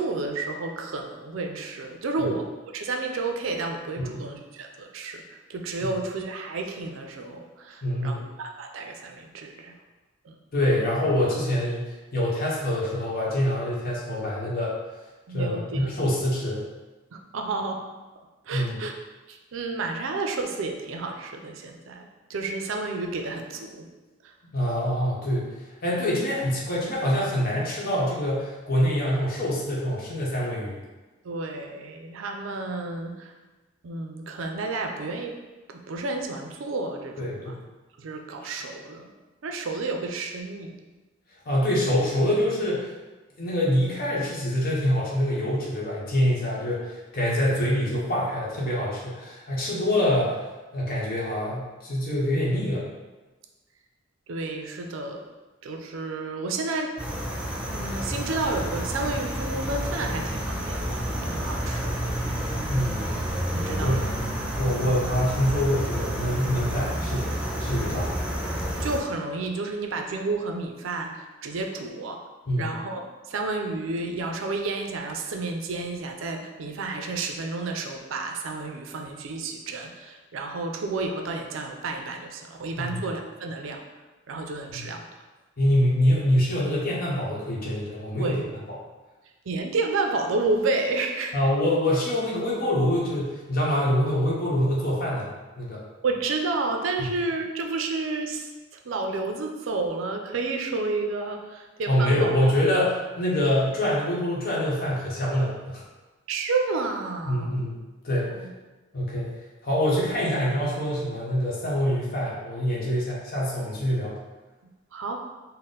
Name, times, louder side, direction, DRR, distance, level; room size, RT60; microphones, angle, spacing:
voice 1, 0.0-5.2 5.5-9.8 10.2-10.4 15.3-15.8 16.1-16.2 17.1-17.9 18.5-18.9 19.3-23.9 31.2-33.3 33.8-35.3 35.7-37.6 38.0-39.1 39.4-40.8 54.3-55.3 55.6-57.0 57.7-61.9 63.5-64.1 64.8-65.0 68.8-72.2 72.6-73.0 73.3-83.8 84.3-85.1 88.2-88.5 89.5-91.4 96.0-98.5 98.9-102.3 106.3-107.6 108.3-108.5 114.9-115.2, right 3 dB, 75° right, 3 dB, 0.4 m, -31 dB
voice 2, 7.8-8.2 10.5-14.7 15.3-16.6 18.5-18.8 24.5-25.5 25.8-30.8 37.2-37.6 41.4-42.9 43.4-50.4 50.7-52.9 62.7-63.3 63.8-64.1 64.6-67.3 67.6-68.1 72.5-72.7 82.8-83.0 84.7-84.9 85.6-88.4 91.3-95.3 95.6-95.8 101.9-105.8 107.3-107.8 108.0-108.3 108.9-109.3 109.6-114.1, left 1 dB, 45° left, -5 dB, 0.9 m, -25 dB
sound 1, 57.0-69.0, equal, 5° right, 0.4 m, -29 dB
4.1 x 2.0 x 3.8 m, 1.2 s
head